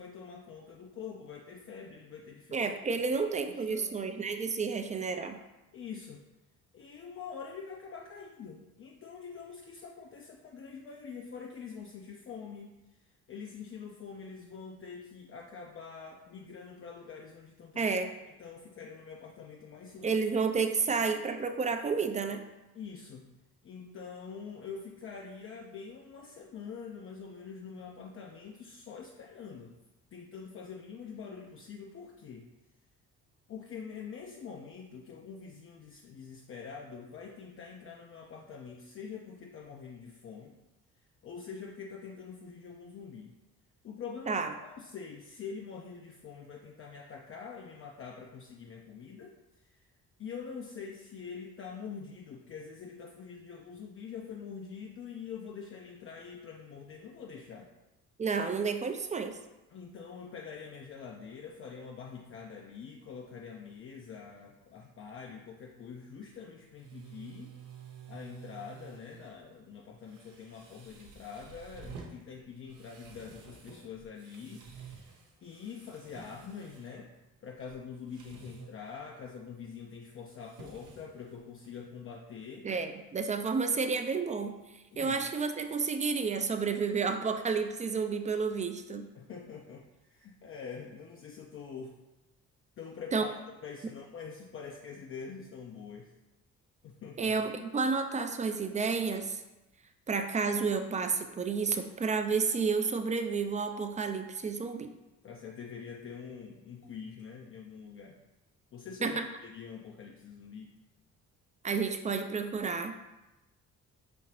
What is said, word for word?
vai tomar conta do corpo, vai ter febre, vai ter É, porque dificuldade. ele não tem condições, né, de se regenerar. Isso. E uma hora ele vai acabar caindo. Então, digamos que isso aconteça com a grande maioria. Fora que eles vão sentir fome. Eles sentindo fome, eles vão ter que acabar migrando para lugares onde estão perigosos. É, Então, eu ficaria no meu apartamento mais eles vão ter que sair para procurar comida, né? isso. Então eu ficaria bem uma semana, mais ou menos, no meu apartamento só esperando, tentando fazer o mínimo de barulho possível. Por quê? Porque é nesse momento que algum vizinho des- desesperado vai tentar entrar no meu apartamento, seja porque está morrendo de fome, ou seja porque está tentando fugir de algum zumbi. O problema é que eu não Tá. sei se ele morrendo de fome vai tentar me atacar e me matar para conseguir minha comida, e eu não sei se ele tá mordido, porque às vezes ele tá fugindo de algum zumbi, já foi mordido e eu vou deixar ele entrar aí pra me morder? Não vou deixar. Não, não tem condições. Então eu pegaria minha geladeira, faria uma barricada ali, colocaria mesa, armário, qualquer coisa, justamente para impedir a entrada, né? Na- no apartamento só tem uma porta de entrada, tentar impedir a entrada das outras pessoas ali e fazer armas, né? Para caso algum zumbi tente entrar, caso algum vizinho tente forçar a porta, para que eu consiga combater. É, dessa forma seria bem bom. Eu acho que Isso. você conseguiria sobreviver ao apocalipse zumbi pelo visto. É, eu não sei se eu tô tão Então, preparado para isso não, mas parece que as ideias estão boas. eu vou anotar suas ideias para caso eu passe por isso, para ver se eu sobrevivo ao apocalipse zumbi. Tá certo, deveria ter um, um quiz, né? Em algum lugar. Você sobreviveria a um apocalipse zumbi? A gente pode procurar.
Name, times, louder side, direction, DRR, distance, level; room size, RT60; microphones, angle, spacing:
voice 1, 0.0-2.6 3.4-3.9 5.7-6.3 6.7-12.7 13.3-17.9 18.3-20.2 20.9-21.0 22.7-23.3 23.6-29.8 30.1-32.5 33.5-40.6 41.2-43.3 43.8-49.3 49.6-49.7 50.2-57.7 59.7-67.5 68.1-75.1 75.4-77.1 77.4-82.7 84.9-85.2 89.1-92.0 92.8-93.3 93.6-96.1 96.8-97.3 105.2-108.2 108.7-110.8, left 6 dB, 45° left, 0 dB, 0.5 m, -45 dB
voice 2, 2.5-5.4 17.8-18.1 20.0-22.5 44.3-44.5 58.2-59.4 82.6-84.6 85.0-89.1 93.1-93.2 97.2-99.4 100.1-104.9 109.0-109.3 111.6-113.0, right 5 dB, 25° right, 7 dB, 0.4 m, -31 dB
sound 1, 65.6-81.8, right 5 dB, 85° right, 0.8 m, -52 dB
5.2 x 2.8 x 3.0 m, 1.0 s
cardioid pair, 90°, 30 cm